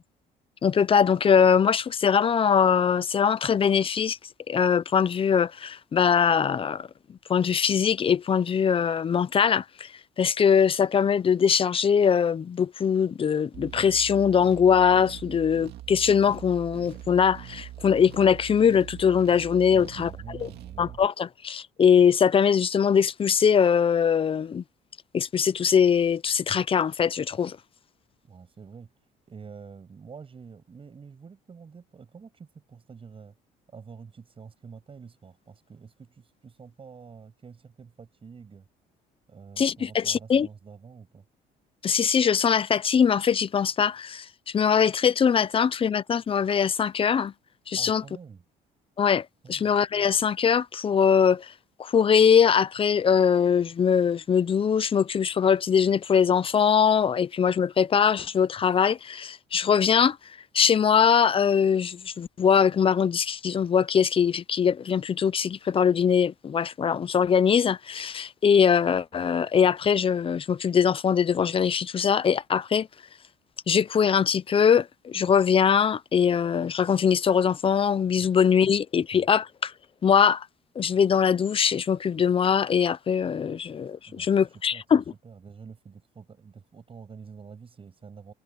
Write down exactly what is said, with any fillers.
On peut pas. Donc, euh, moi, je trouve que c'est vraiment, euh, c'est vraiment très bénéfique, euh, point de vue, euh, bah, point de vue physique et point de vue euh, mental, parce que ça permet de décharger euh, beaucoup de, de pression, d'angoisse ou de questionnements qu'on qu'on a qu'on- et qu'on accumule tout au long de la journée, au travail, peu importe. Et ça permet justement d'expulser euh, expulser tous ces, tous ces tracas, en fait, je trouve. Ouais, c'est vrai. Et euh, moi, j'ai. Mais, mais je voulais te demander euh, comment tu fais pour, c'est-à-dire, euh, avoir une petite séance le matin et le soir? Parce que est-ce que tu, tu sens pas qu'il y a une certaine fatigue euh, Si je par suis rapport à la fatiguée, séance d'avant ou pas? si, si, je sens la fatigue, mais en fait, j'y pense pas. Je me réveille très tôt le matin. Tous les matins, je me réveille à cinq heures. Ah, Justement quand pour... même. Ouais, je me D'accord. réveille à cinq heures pour euh, courir. Après, euh, je me, je me douche, je m'occupe, je prépare le petit déjeuner pour les enfants. Et puis moi, je me prépare, je vais au travail. Je reviens chez moi, euh, je, je vois avec mon mari, on discute, on voit qui est-ce qui, qui vient plus tôt, qui c'est qui prépare le dîner. Bref, voilà, on s'organise. Et, euh, euh, et après, je, je m'occupe des enfants, des devoirs, je vérifie tout ça. Et après, je vais courir un petit peu, je reviens et euh, je raconte une histoire aux enfants, bisous, bonne nuit. Et puis hop, moi, je vais dans la douche et je m'occupe de moi. Et après, euh, je, je Bah, me c'est couche. super, c'est super. Déjà, le fait d'être orga- d'être autant organisé dans la vie, c'est c'est un avantage.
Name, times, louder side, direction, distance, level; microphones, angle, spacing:
voice 1, 0.6-4.2 4.5-6.9 7.3-9.9 10.2-20.1 20.4-20.5 20.8-24.6 25.1-27.6 39.6-40.5 41.8-44.2 44.5-47.3 47.7-48.0 49.0-51.5 51.8-60.2 60.5-72.9 73.7-79.7 80.0-80.5 80.8-85.0, left 7 dB, 30° left, 0.7 m, -22 dB
sound 1, 13.5-21.1, right 13 dB, 75° right, 2.2 m, -42 dB
voice 2, 19.7-21.0 28.2-28.9 29.3-33.4 33.7-38.7 39.3-41.3 47.8-48.4 49.4-49.7 78.2-78.3 79.1-79.3 84.1-84.8 85.2-88.3, right 5 dB, 35° right, 6.9 m, -47 dB
cardioid pair, 110°, 17 cm